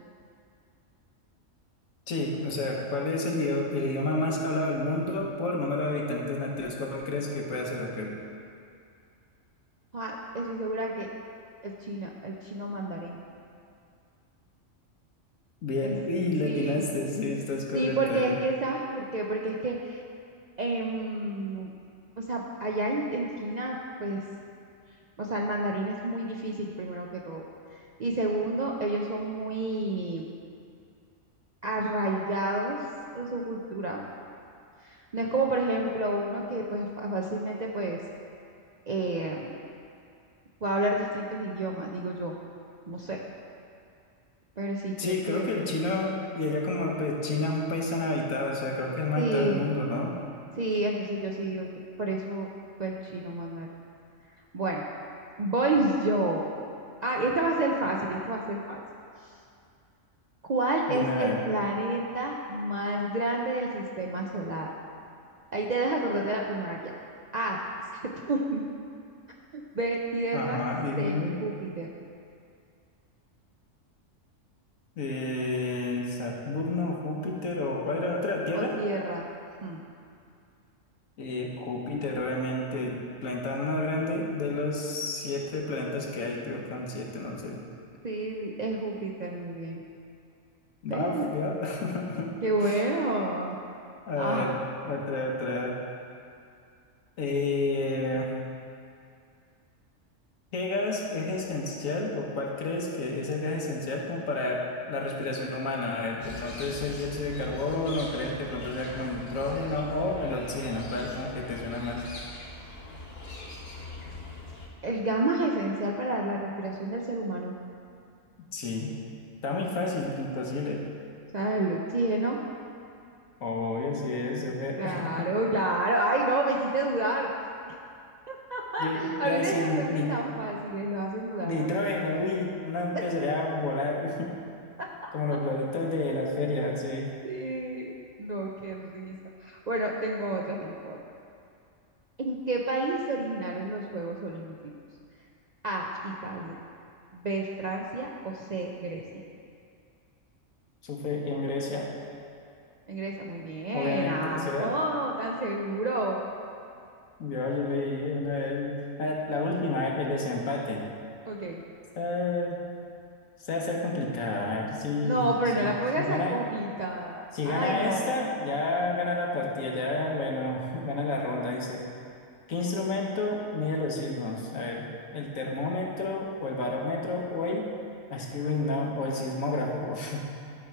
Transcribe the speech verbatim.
Sí, o sea, ¿cuál es el idioma, el idioma más hablado del mundo por número de habitantes nativos? ¿Cuál crees que puede ser el peor? Ah, estoy segura que el chino, el chino mandarín. Bien, Es, y sí, latinaste, sí, estás sí, porque es correcta. que, ¿sabes por qué? Porque es que, em, o sea, allá en, en China, pues, o sea, el mandarín es muy difícil, primero que todo. Y segundo, ellos son muy arraigados en su cultura. No es como, por ejemplo, uno que pues fa- fácilmente pues eh, puede hablar distintos idiomas, digo yo, no sé, pero sí creo Sí, creo que el que chino, y ella como pues, China es un país tan habitado, o sea, creo que es más habitado del sí, mundo, ¿no? sí, entonces yo sí digo que por eso pues chino mandarín. Bueno, voy yo. Ah, esta va a ser fácil, esta va a ser fácil. ¿Cuál Dime, es a el ver. planeta más grande del sistema solar? Ahí te dejas acordar de la primera ya. A, Saturno. B, Tierra. Ajá, C, dime. Júpiter. Eh, Saturno, Júpiter, o ¿cuál era la otra? O ¿Tierra? Tierra. Hmm. Eh, Júpiter, obviamente, el planeta más grande de los siete planetas que hay, creo que son siete, no sé. Sí, es Júpiter, muy bien. Baf, ¿Ves? ya. ¡Qué bueno! A ver, Ah, otra, otra. Eh, ¿qué gas es esencial o cuál crees que es el gas esencial como para la respiración humana? A ver, de pronto es el dióxido de carbono, crees que de pronto sea como el nitrógeno o el oxígeno, ¿cuál como que te suena más? el gamma es esencial para la respiración del ser humano. Sí, está muy fácil, imposible. O sea, el oxígeno. Obvio, sí es. es- Claro, claro. Ay, no, me hiciste dudar. Yo A iba a mí las decir que son ni- tan fáciles me hacen dudar. nitrógeno, uy, uno empezaría a volar como los gladitos de las ferias, sí. Sí. No, qué risa. Bueno, tengo otra, tengo otra. ¿En qué país se originaron los Juegos Olímpicos? A, Italia. B, Francia o C, Grecia. Eso fue en Grecia, En Grecia, muy bien. obviamente, será. Ah, tan seguro. Yo, yo leí una vez. Ah, la última, el desempate. Ok. Está, esta está complicada. A ver No, si, pero no la si, si pongas tan gana, complicada. si Ay, gana esta, no. ya gana la partida, ya, bueno, gana la ronda, dice. ¿Qué instrumento mide los sismos? A ver, ¿el termómetro o el barómetro o el, ah, es que, uy, no, o el sismógrafo?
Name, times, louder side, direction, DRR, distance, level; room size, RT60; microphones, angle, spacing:
voice 1, 2.1-8.1 15.6-18.4 45.0-50.2 60.9-61.4 70.3-71.4 75.0-78.8 81.2-87.6 90.8-92.3 92.6-92.8 94.1-94.6 94.8-95.8 97.2-98.3 100.5-112.0 118.5-118.9 119.4-120.8 123.4-125.3 128.8-130.2 131.4-134.3 135.1-137.1 150.8-151.9 153.7-154.8 157.2-160.9 162.0-162.6 163.5-165.3 165.5-166.4 167.3-171.8 172.5-174.9 175.1-177.7 178.1-180.2, left 2 dB, 85° left, 0 dB, 1.4 m, -30 dB
voice 2, 9.9-11.1 11.6-13.2 15.8-16.0 16.4-16.8 17.7-20.0 20.6-21.7 22.2-24.2 25.2-27.4 28.0-30.3 31.6-32.8 33.1-34.0 34.8-38.0 38.9-39.5 40.6-42.3 42.9-43.2 44.6-45.5 49.2-49.6 50.6-51.7 52.0-52.5 52.8-53.7 54.5-54.8 55.4-56.4 57.0-58.8 60.4-64.7 65.5-66.9 67.3-67.6 67.9-68.6 69.5-70.6 71.0-71.9 78.5-79.3 79.6-79.8 88.0-89.8 90.9-91.3 92.4-93.6 94.2-94.5 114.8-117.5 121.3-122.4 124.8-127.3 127.6-127.7 128.3-131.8 132.9-133.0 134.8-135.1 137.2-139.1 139.4-141.0 142.2-144.5 145.6-146.6 147.1-149.0 152.9-156.2 161.2-161.6 165.0-168.2, right 2 dB, 55° right, -1 dB, 0.5 m, -30 dB
sound 1, 106.2-114.7, left 2 dB, 50° left, 1.3 m, -42 dB
12.0 x 4.4 x 4.6 m, 2.4 s
omnidirectional pair, 1.4 m